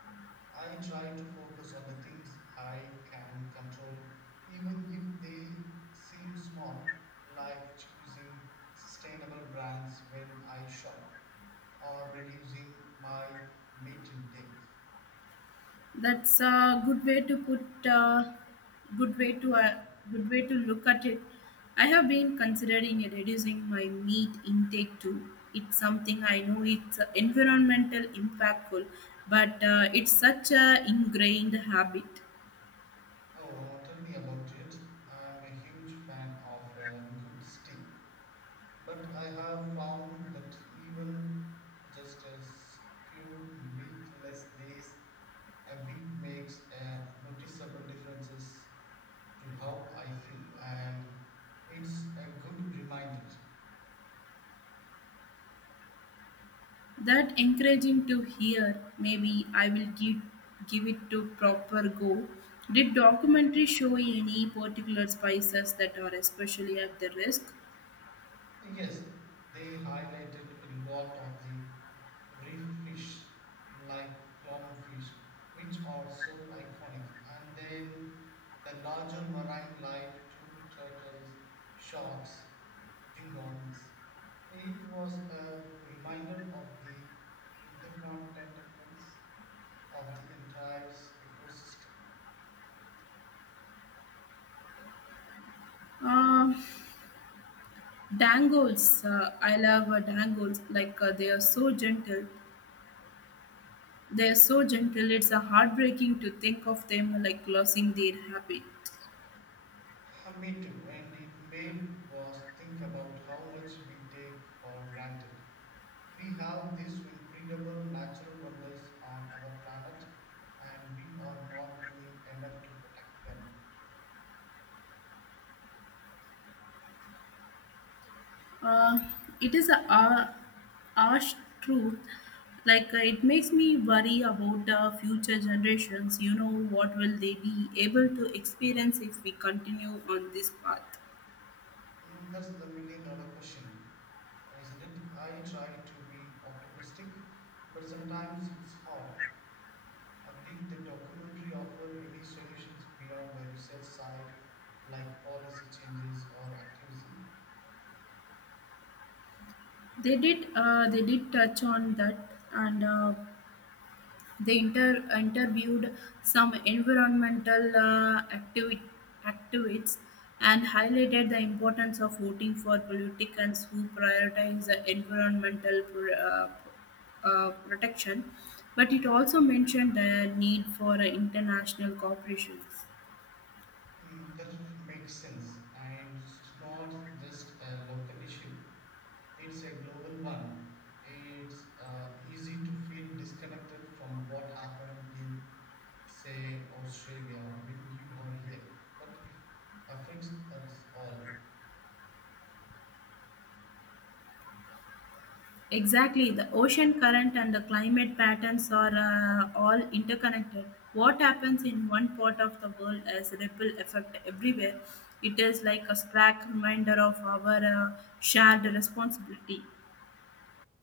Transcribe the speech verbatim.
I try to focus on the things I can control, even if they seem small, like choosing sustainable brands when I shop or reducing my meat intake. That's a good way to put. Uh, good way to uh, good way to look at it. I have been considering reducing my meat intake too. It's something I know it's uh, environmental impactful, but uh, it's such a ingrained habit. Oh, tell me about it. I'm a huge fan of a good steak, but I have found that even just a s- few meatless days a week makes a noticeable differences to how I feel, and it's a good reminder. That encouraging to hear. Maybe I will give give it to proper go. Did documentary show any particular spices that are especially at the risk? Yes, they highlighted a lot of the reef fish like clownfish, which are so iconic, and then the larger marine life too, turtles, sharks, dingoes. It was a reminder of the interconnectedness of the entire ecosystem. Uh, Dangles, uh, I love uh, dangles. Like uh, they are so gentle. They are so gentle. It's uh, heartbreaking to think of them like losing their habit. Uh, Me too, and it made was think about how much we take for granted. We have these incredible natural wonders on our planet, and we are not doing enough to protect them. Uh, it is a uh, harsh truth. Like uh, it makes me worry about the future generations. You know what will they be able to experience if we continue on this path? Mm, that's the million dollar question, isn't it? I try to be optimistic, but sometimes it's hard. Uh, did the documentary offer any solutions beyond the research side, like policy changes or activism? They did. Uh, they did touch on that, and uh, they inter- interviewed some environmental uh, activi- activists and highlighted the importance of voting for politicians who prioritize the environmental pr- uh, uh, protection. But it also mentioned the need for uh, international corporations. Mm, that makes sense, and it's not just a local issue. It's a global one. It's uh, easy to feel disconnected from what happened in, say, Australia when you are here. But if affects us all, Exactly, the ocean current and the climate patterns are uh, all interconnected. What happens in one part of the world has ripple effect everywhere. It is like a stark reminder of our uh, shared responsibility.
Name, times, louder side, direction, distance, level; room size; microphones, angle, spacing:
voice 1, 0.5-4.2 4.5-7.0 7.2-8.5 8.8-11.1 11.8-14.7 19.5-19.8 33.3-38.0 38.8-41.5 41.8-42.8 43.1-44.9 45.6-48.7 49.4-51.2 51.7-53.4 68.6-69.3 69.5-71.9 72.3-73.4 73.7-75.2 75.5-78.3 78.6-81.3 81.8-82.5 83.1-83.9 84.5-87.2 87.6-89.2 89.9-91.9 109.0-109.4 109.8-115.4 116.1-120.1 120.6-123.5 126.2-126.3 142.0-143.9 144.5-149.2 150.2-154.4 154.8-157.2 184.0-188.7 189.4-190.7 191.0-195.5 196.1-198.7 199.0-199.4 199.9-201.4, equal, 55° right, 4.6 m, -45 dB
voice 2, 15.9-18.3 18.9-19.8 20.1-21.2 21.8-25.2 25.5-28.8 29.3-32.0 57.0-60.2 60.7-62.3 62.7-67.4 96.0-96.6 98.1-102.3 104.1-108.6 128.6-129.0 129.4-130.3 131.0-131.3 131.7-132.0 132.7-139.1 139.4-140.8 149.2-149.3 160.0-162.2 162.5-163.2 164.4-165.9 166.3-168.8 169.2-169.8 170.4-176.5 177.2-178.2 178.8-182.6 205.7-210.6 210.9-214.7 215.2-217.9 218.2-219.6, left 5 dB, 75° left, 0.5 m, -27 dB
17.0 x 12.0 x 7.3 m
head